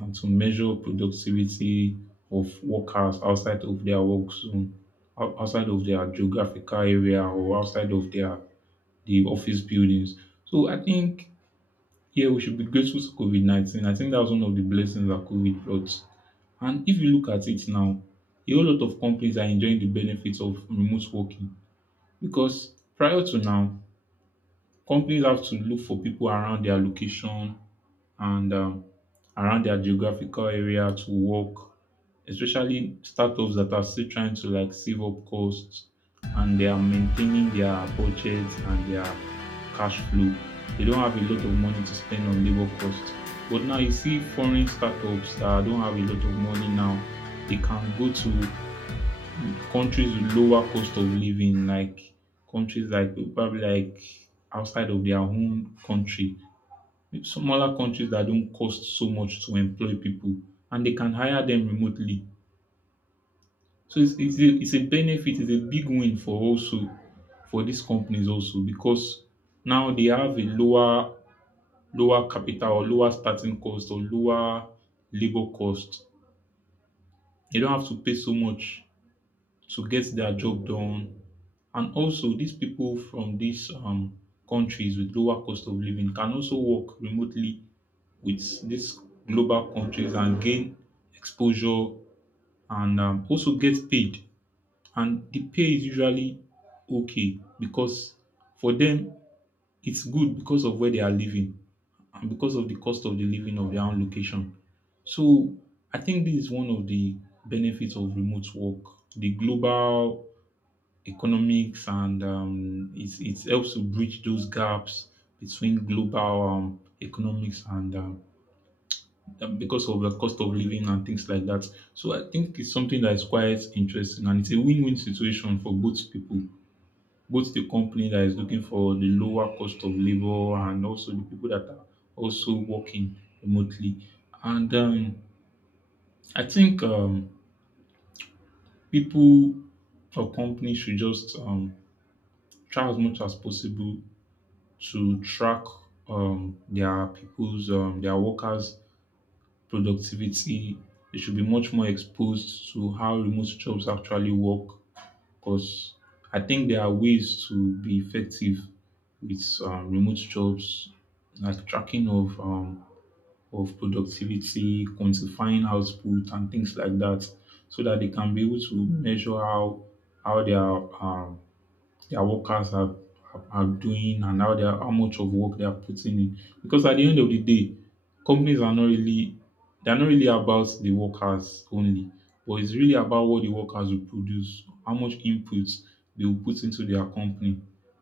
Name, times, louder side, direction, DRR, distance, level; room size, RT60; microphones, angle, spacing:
voice 1, 0.0-2.0 2.3-4.7 5.2-8.4 9.1-10.1 10.5-11.2 12.2-16.0 16.6-18.0 18.5-21.5 22.2-22.7 23.0-23.8 24.9-27.5 28.2-28.8 29.4-31.7 32.3-35.8 36.3-39.2 39.7-40.4 40.8-43.1 43.5-47.0 47.5-48.5 49.3-52.1 52.5-54.2 54.5-56.3 57.1-60.4 60.7-62.2 63.9-67.1 67.5-69.2 69.6-71.1 71.9-74.6 75.1-75.8 77.5-78.8 79.7-81.1 81.7-84.1 84.5-87.6 88.2-90.7 91.2-92.0 92.7-94.1 94.9-96.3 96.9-98.1 98.6-99.1 99.8-101.5 102.1-104.5 105.1-105.5 105.9-107.1 107.4-108.8 109.2-110.2 111.1-115.0 115.4-116.7 117.0-118.2 118.9-119.0 119.4-126.4 127.3-131.6 132.2-133.1 133.4-134.0 134.4-135.2 136.3-137.2 138.9-139.5 140.1-141.7 142.7-144.0 144.8-145.8 146.1-147.1 147.4-148.7 149.7-150.8 151.1-154.6 155.0-155.1 155.4-155.9 156.3-158.7 159.2-160.9 161.4-162.8 163.5-169.8 170.2-171.4 172.1-172.9 173.2-177.7 178.3-179.3 179.8-182.0 182.5-185.8 186.2-187.6, right 1 dB, 10° right, 6 dB, 0.4 m, -25 dB
sound 1, 36.2-51.2, left 1 dB, 80° left, 1.0 m, -31 dB
3.9 x 3.6 x 3.0 m, 0.42 s
head